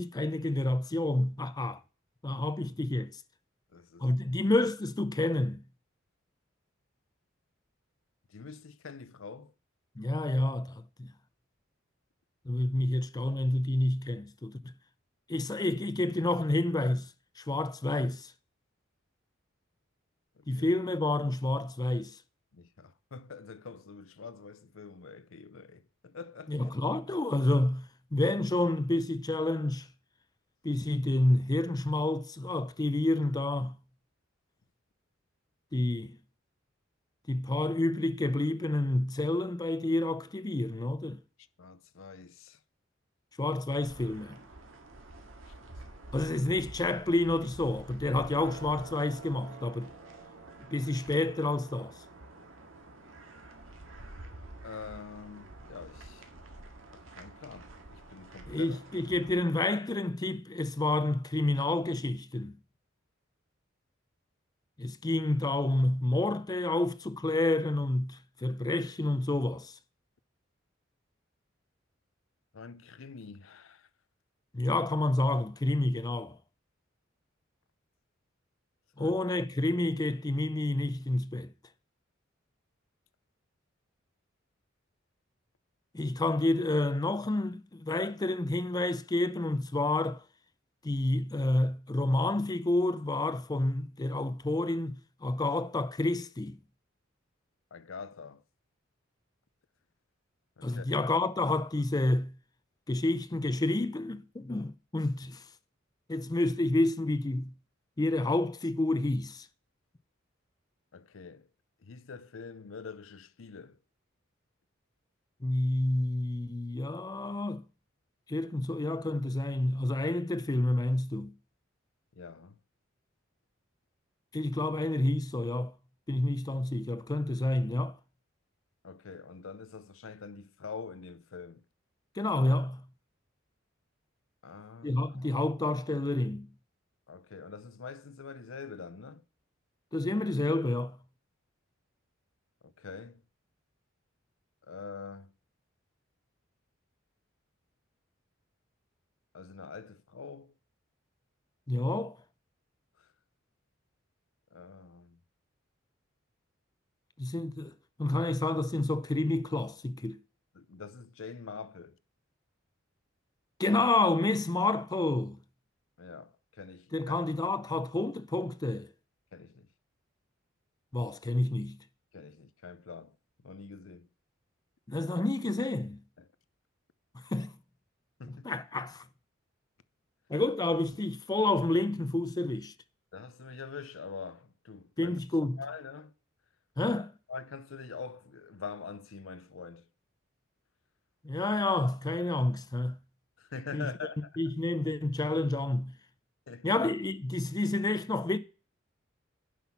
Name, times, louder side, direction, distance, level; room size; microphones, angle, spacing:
voice 1, 0.0-1.8 2.2-3.2 4.0-5.6 10.0-11.1 12.5-14.7 15.3-18.3 20.5-22.2 26.5-29.9 30.6-33.8 35.7-36.2 37.3-41.2 43.4-44.4 46.1-49.9 50.7-52.0 58.5-62.6 64.8-69.8 74.5-76.4 79.0-81.5 85.9-90.2 90.8-96.6 100.6-102.4 102.9-105.5 106.1-107.6 108.0-109.5 115.4-117.6 118.3-121.3 124.3-125.7 126.1-128.0 132.2-132.9 134.8-136.5 139.9-141.0 151.7-152.2 157.2-157.7 158.0-160.2 163.6-165.4 166.9-168.9 170.9-171.8 174.9-176.0 177.1-177.5 178.3-179.0 180.3-182.7 185.0-185.6 186.8-187.1 191.2-193.0 193.7-193.9 194.4-196.0 196.6-198.4, left 2 dB, 20° left, 0.5 m, -29 dB
voice 2, 3.7-4.1 8.3-9.5 20.4-20.7 22.5-26.7 41.6-42.6 45.5-45.6 45.9-46.0 54.6-56.3 56.9-59.1 72.5-73.9 79.0-79.2 97.7-98.4 100.6-100.9 110.9-111.5 111.8-113.8 122.1-122.6 128.8-131.7 134.4-135.2 137.1-139.2 142.6-143.2 144.6-145.3 149.3-150.5 153.0-153.1 154.5-155.2 160.5-162.0 166.0-167.2 169.3-169.7 172.1-173.2 173.4-174.1 176.2-176.3 178.2-178.5 183.1-185.2 185.6-186.1 186.8-187.0 187.3-189.9 193.4-194.4 196.5-196.8, left 5 dB, 90° left, 0.6 m, -45 dB
sound 1, 43.7-59.3, right 2 dB, 85° right, 1.9 m, -48 dB
10.0 x 5.9 x 5.7 m
head